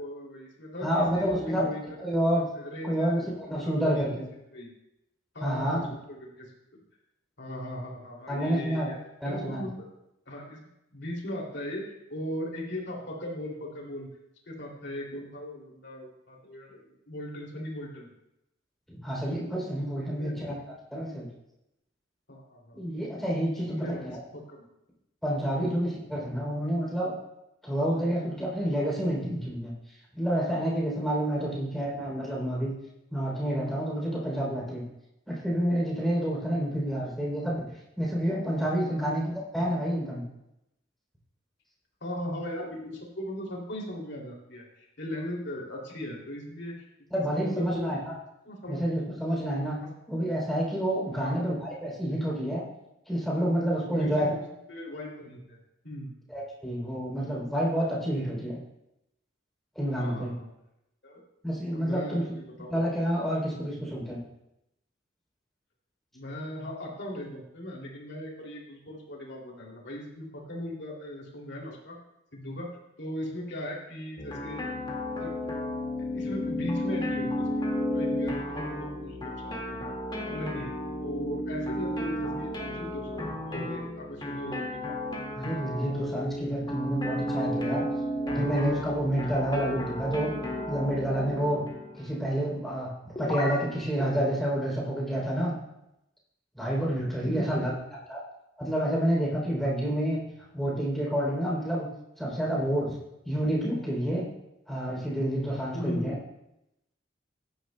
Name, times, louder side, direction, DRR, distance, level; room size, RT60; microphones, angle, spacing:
voice 1, 0.0-2.0 2.5-4.1 4.5-4.7 5.3-5.9 6.2-6.5 7.4-9.0 9.2-9.8 10.3-11.8 12.1-14.1 14.5-18.1 20.0-20.5 22.3-22.8 23.7-24.7 25.6-25.7 28.0-28.1 31.4-31.6 36.5-36.7 38.9-39.1 42.0-46.7 47.3-47.9 48.4-48.8 49.8-49.9 51.1-51.4 53.9-54.4 54.7-55.6 55.8-56.1 59.9-60.5 61.0-61.2 61.7-62.8 66.1-72.0 72.3-72.7 73.0-74.6 75.2-75.4 76.1-77.5 77.9-80.0 80.3-80.7 81.0-84.9 97.2-97.9 105.7-106.2, equal, 65° left, -1 dB, 2.7 m, -38 dB
voice 2, 0.8-1.7 2.0-2.5 2.8-3.2 3.5-4.3 5.4-5.8 8.3-8.9 9.2-9.6 18.9-20.6 20.9-21.3 22.7-24.2 25.2-27.1 27.6-29.7 30.1-32.7 33.1-34.8 35.3-37.6 38.0-40.2 47.1-48.1 48.7-49.8 50.1-52.6 53.1-54.3 56.3-58.6 59.7-60.3 61.4-62.4 62.7-64.2 85.3-87.8 88.3-90.3 90.7-91.6 91.9-95.5 96.5-97.7 98.1-98.2 98.6-100.2 100.5-101.9 102.2-102.9 103.2-104.2 104.7-106.1, equal, ahead, -5 dB, 3.2 m, -29 dB
sound 1, 74.2-92.0 93.2-93.7 94.0-94.1, left 1 dB, 25° left, 1.9 m, -33 dB
15.5 x 10.0 x 2.2 m, 0.87 s
head